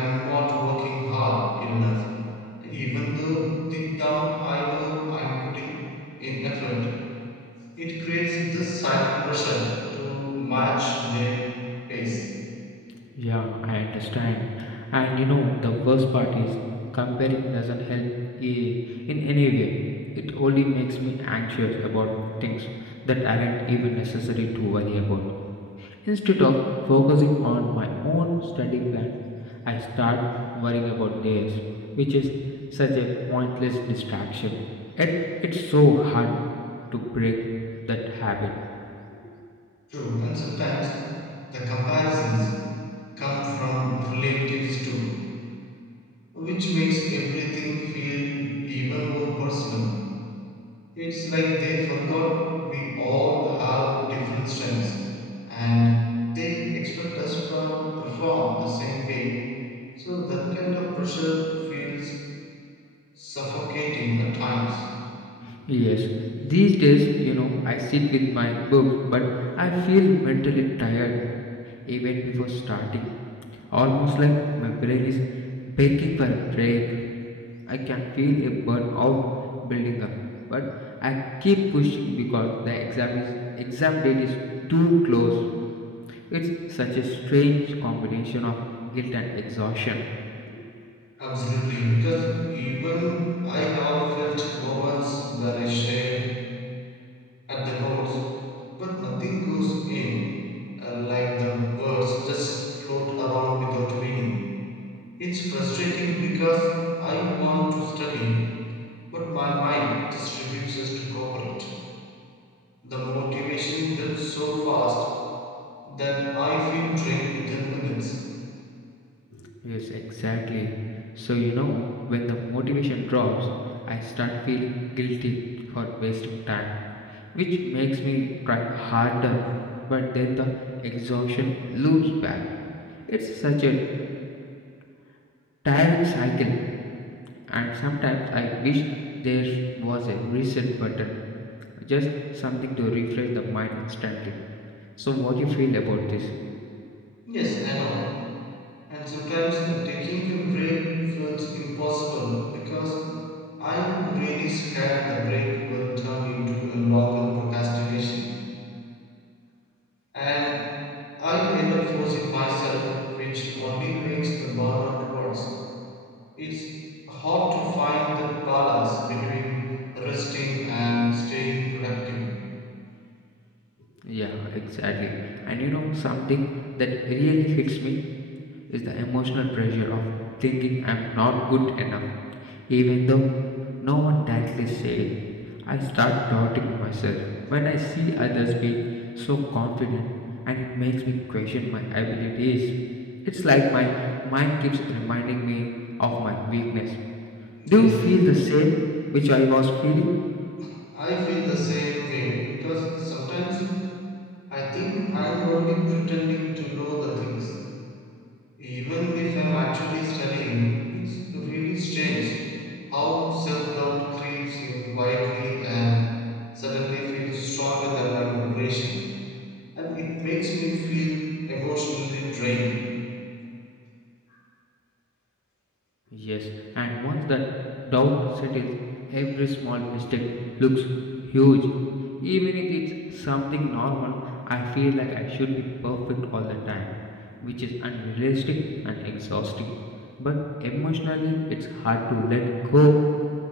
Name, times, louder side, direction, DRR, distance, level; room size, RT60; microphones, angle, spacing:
voice 1, 0.0-2.1 2.6-5.8 6.2-6.9 7.8-11.6 11.9-12.3 39.9-41.1 41.5-42.6 43.2-45.2 46.3-50.0 51.0-55.0 55.5-59.4 60.0-62.2 63.2-64.9 91.2-96.4 97.5-98.3 98.8-100.3 100.8-104.5 105.2-108.4 109.1-111.7 112.8-115.1 115.9-118.2 147.3-148.1 148.9-153.1 153.6-158.3 160.1-160.7 161.2-165.5 166.4-166.7 167.1-172.3 175.4-175.5 197.6-197.9 200.6-203.8 204.5-207.6 208.6-212.4 212.9-216.1 216.5-219.0 219.8-222.8 229.2-229.4, left 1 dB, 50° left, -10 dB, 4.1 m, -26 dB
voice 2, 13.1-16.6 16.9-18.0 18.4-19.7 20.2-22.1 22.4-25.2 25.8-26.6 26.9-29.2 29.7-30.2 30.5-31.6 32.0-32.3 32.7-34.5 35.0-35.1 35.5-36.4 36.9-37.3 37.9-38.5 39.1-39.4 65.4-66.1 66.4-71.1 71.9-73.1 73.7-75.2 75.8-77.0 77.7-79.2 79.6-80.1 80.5-80.6 81.0-81.1 81.4-84.4 84.7-85.4 86.1-86.4 86.7-88.5 88.9-90.0 119.3-120.7 121.2-123.5 123.9-125.3 125.7-126.7 127.3-129.4 129.9-130.5 130.8-132.4 133.1-133.7 135.6-136.5 137.5-138.8 139.1-141.2 141.8-142.1 142.3-144.3 145.0-146.6 174.0-175.2 175.4-176.4 176.8-178.0 178.7-180.0 180.4-182.0 182.4-183.3 183.8-185.0 185.7-187.2 187.5-188.8 189.2-190.1 190.5-192.7 193.2-195.7 196.0-197.0 197.7-198.8 199.1-200.5 226.1-226.5 226.7-227.4 227.9-228.7 229.1-230.9 231.3-231.6 232.2-232.8 233.1-234.2 234.5-236.9 237.4-238.5 238.8-239.7 240.2-240.4 240.6-243.0, left 2 dB, 70° left, 2 dB, 1.2 m, -23 dB
11.0 x 10.0 x 7.7 m, 2.4 s
head